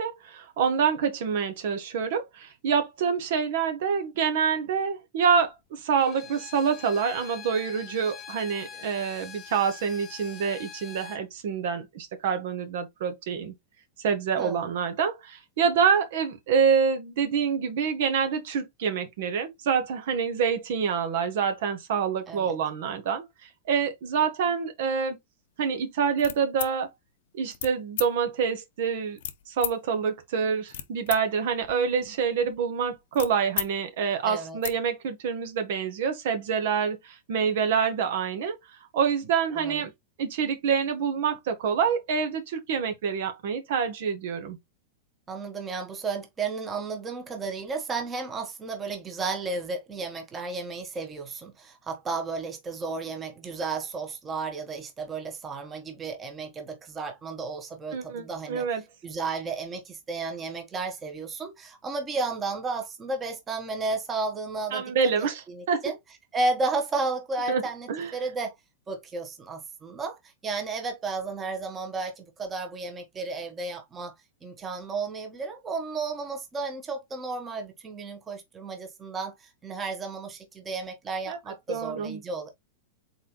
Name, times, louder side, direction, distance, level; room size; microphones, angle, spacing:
voice 1, 0.0-13.5 14.0-25.2 25.6-26.9 27.3-29.2 29.5-38.6 38.9-39.9 40.2-44.6 57.9-58.8 64.7-65.8 67.5-67.6 67.9-68.1 81.3-81.4 81.7-82.2, right 6 dB, 65° right, 1.1 m, -27 dB
Bowed string instrument, 6.0-11.3, left 9 dB, 30° left, 0.8 m, -44 dB
sound 1, 26.2-26.7 27.5-27.7 28.0-28.1 29.2-29.8 30.4-31.2 31.5-33.7 34.0-34.1 34.4-34.8, left 11 dB, 75° left, 0.7 m, -34 dB
voice 2, 34.2-34.6 39.5-39.8 45.3-58.7 59.0-64.8 65.2-66.0 66.3-68.5 68.9-74.1 74.4-79.3 79.6-82.5, right 3 dB, 20° right, 1.2 m, -33 dB
4.1 x 4.0 x 2.9 m
supercardioid pair, 140°, 0 cm